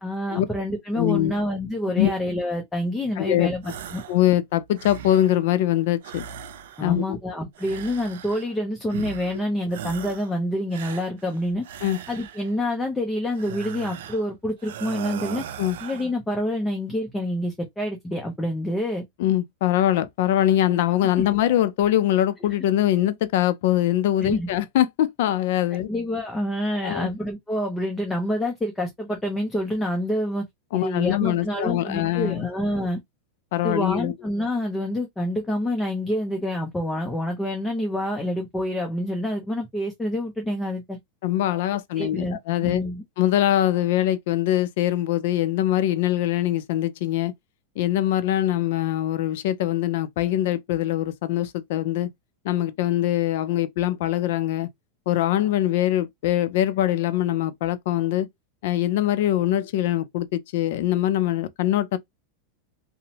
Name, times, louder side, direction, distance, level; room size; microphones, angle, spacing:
voice 1, 0.0-4.0 6.8-11.6 12.1-15.4 15.8-19.0 21.2-21.3 22.4-22.5 24.2-24.5 25.9-30.4 30.7-33.0 33.6-41.0 42.0-43.0, left 1 dB, 10° left, 0.5 m, -27 dB
voice 2, 0.9-1.3 2.0-2.1 3.2-3.5 4.1-6.2 6.8-7.2 11.8-12.0 15.6-15.8 19.2-25.9 26.8-27.1 30.7-32.5 33.5-34.1 41.2-42.8 43.2-47.3 47.8-52.1 52.4-54.7 55.1-58.3 58.6-62.0, left 13 dB, 70° left, 0.4 m, -23 dB
sound 1, 3.6-4.2 4.6-5.4 6.0-7.1 7.5-8.6 8.9-9.4 9.7-10.3 10.7-12.6 13.3-14.3 14.6-16.1, right 10 dB, 80° right, 0.4 m, -38 dB
2.7 x 2.0 x 2.8 m
supercardioid pair, 145°, 0 cm